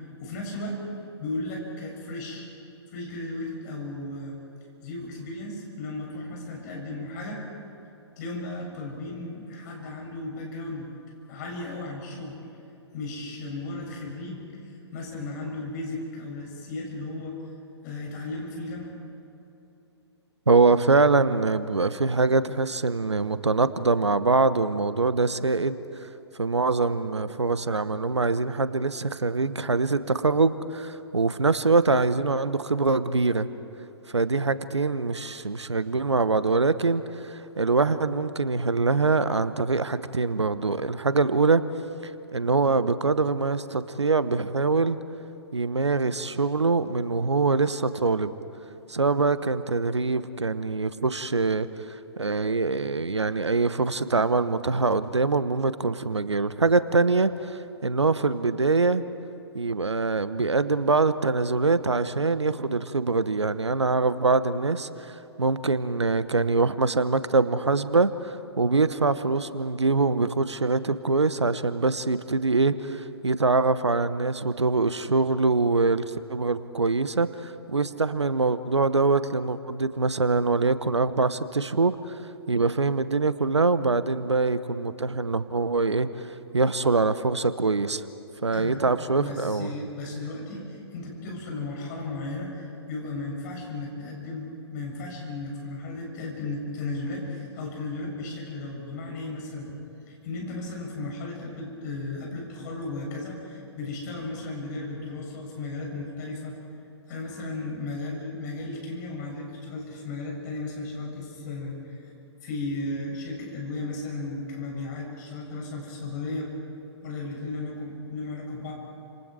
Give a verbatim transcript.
وفي نفس الوقت بيقول لك فريش فريش جراديويت او زيرو اكسبيرينس. لما تروح مثلا تقدم حاجه تلاقيهم بقى طالبين حد عنده باك جراوند عاليه قوي على الشغل، مش مجرد خريج مثلا عنده البيزك او الاساسيات اللي هو اتعلمها في الجامعه. هو فعلا بيبقى في حاجة تحس ان متناقضة مع بعض، والموضوع ده سائد في معظم فرص العمل. هم عايزين حد لسه خريج حديث التخرج وفي نفس الوقت عايزينه عنده خبرة كبيرة، فدي حاجتين مش مش راكبين مع بعض. ولكن الواحد ممكن يحلها عن طريق حاجتين برضو. الحاجة الأولى ان هو بقدر ما يستطيع بيحاول يمارس شغله من وهو لسه طالب، سواء بقى كان تدريب، كان يخش يعني اي فرصة عمل متاحة قدامه، المهم تكون في مجاله. الحاجة التانية ان هو في البداية يبقى بيقدم بعض التنازلات عشان ياخد الخبرة دي. يعني انا اعرف بعض الناس ممكن كان يروح مثلا مكتب محاسبة وبيدفع فلوس من جيبه ومبياخدش راتب كويس عشان بس يبتدي ايه يتعرف على الناس وطرق الشغل والخبرة الكويسة، ويستحمل الموضوع دوت لمدة مثلا وليكن أربع ست شهور، يبقى فاهم الدنيا كلها، وبعدين بقى يكون متاح إن هو إيه يحصل على فرصة كويسة، فيتعب شوية في بس الأول. بس دلوقتي انت بتوصل لمرحله معينه بيبقى ما ينفعش انك تقدم ما ينفعش انك في المرحله دي تقدم تنازلات او تنازلات بالشكل ده. بمعنى ايه؟ مثلا ان انت مثلا في مرحله قبل قبل التخرج وهكذا بتشتغل مثلا بجانب الدراسه في مجالات مختلفه. انا مثلا مجال مجال الكيمياء، ومع ذلك اشتغلت في مجالات تانية. مثلا اشتغلت في في شركه ادويه مثلا كمبيعات، اشتغلت مثلا في صيدليه، برضه الاتنين لهم علاقه لهم علاقه ببعض.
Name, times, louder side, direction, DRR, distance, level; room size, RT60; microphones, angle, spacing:
voice 1, 0.2-0.8 1.2-2.5 2.9-4.4 4.8-7.4 8.2-10.9 11.3-12.4 12.9-17.4 17.8-18.9 88.5-88.8 89.2-99.8 100.1-106.5 107.1-112.1 112.4-116.5 117.0-118.7, left 2 dB, 40° left, -1 dB, 7.7 m, -35 dB
voice 2, 20.5-26.1 26.4-33.5 34.1-41.6 42.0-45.0 45.5-48.3 48.9-59.0 59.5-82.2 82.5-88.1 88.4-89.7, right 3 dB, 80° right, 14 dB, 1.0 m, -24 dB
29.5 x 27.5 x 4.9 m, 2.9 s
figure-of-eight pair, 120°, 14 cm